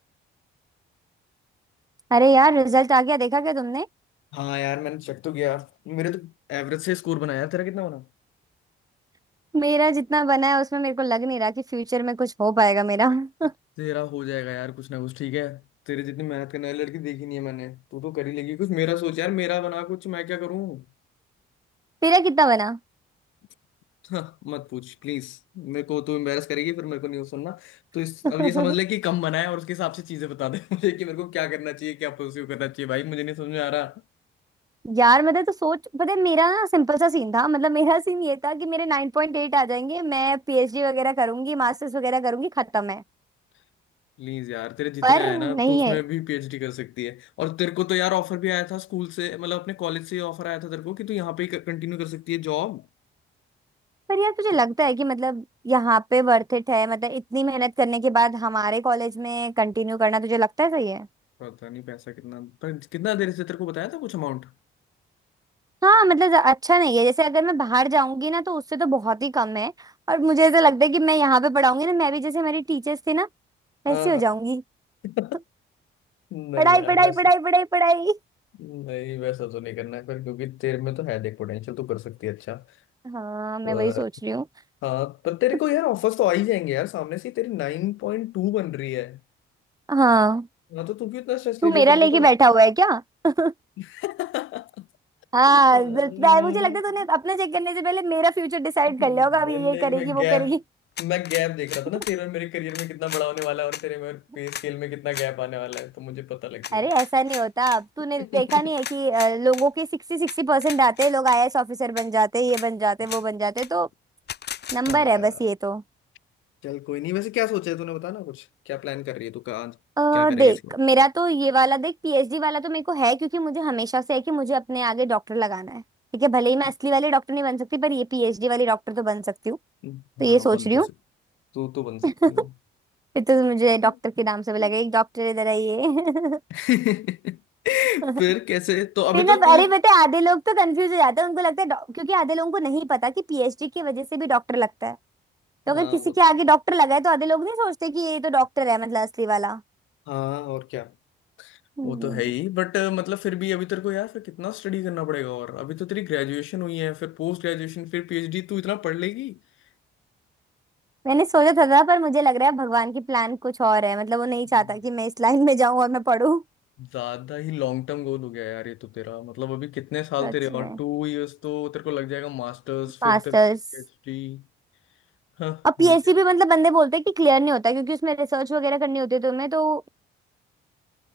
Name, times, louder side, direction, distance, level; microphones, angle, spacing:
voice 1, 2.1-3.9 9.5-13.5 22.0-22.8 28.4-28.7 34.8-43.0 45.0-46.0 54.1-61.1 65.8-69.7 70.1-73.3 73.8-74.6 76.6-78.2 83.0-84.4 89.9-90.5 91.6-93.5 95.3-100.6 106.7-113.9 114.7-115.8 120.0-125.8 126.1-129.6 130.2-130.9 132.0-132.5 133.1-136.4 138.0-138.2 139.1-145.0 145.7-149.6 151.8-152.2 161.0-166.4 170.2-170.8 173.0-173.6 175.6-179.9, right 3 dB, 20° right, 1.7 m, -21 dB
voice 2, 4.3-8.1 13.8-15.6 15.9-20.8 24.0-34.0 44.2-52.9 61.4-64.5 73.9-74.2 75.0-75.4 76.3-77.2 78.6-82.6 83.6-84.0 84.8-89.2 90.7-92.3 93.8-94.9 95.5-96.8 98.9-100.5 101.0-106.9 108.2-108.6 114.9-115.3 116.6-119.8 120.1-120.5 129.8-130.7 131.5-132.4 133.8-133.9 134.6-134.7 136.5-137.4 137.6-139.7 145.7-146.2 150.1-150.9 151.4-159.4 166.8-173.4 173.7-174.4 175.4-176.0, left 16 dB, 90° left, 2.0 m, -28 dB
sound 1, 101.0-102.2 102.7-103.8 104.5-104.7 105.1-105.3 105.7-105.8 106.6-107.8 108.5-109.7 110.3-110.4 110.6-111.4 112.0-112.1 112.5-112.7 113.0-113.2 113.6-113.7 114.3-115.0, left 9 dB, 55° left, 1.4 m, -34 dB
cardioid pair, 90°, 20 cm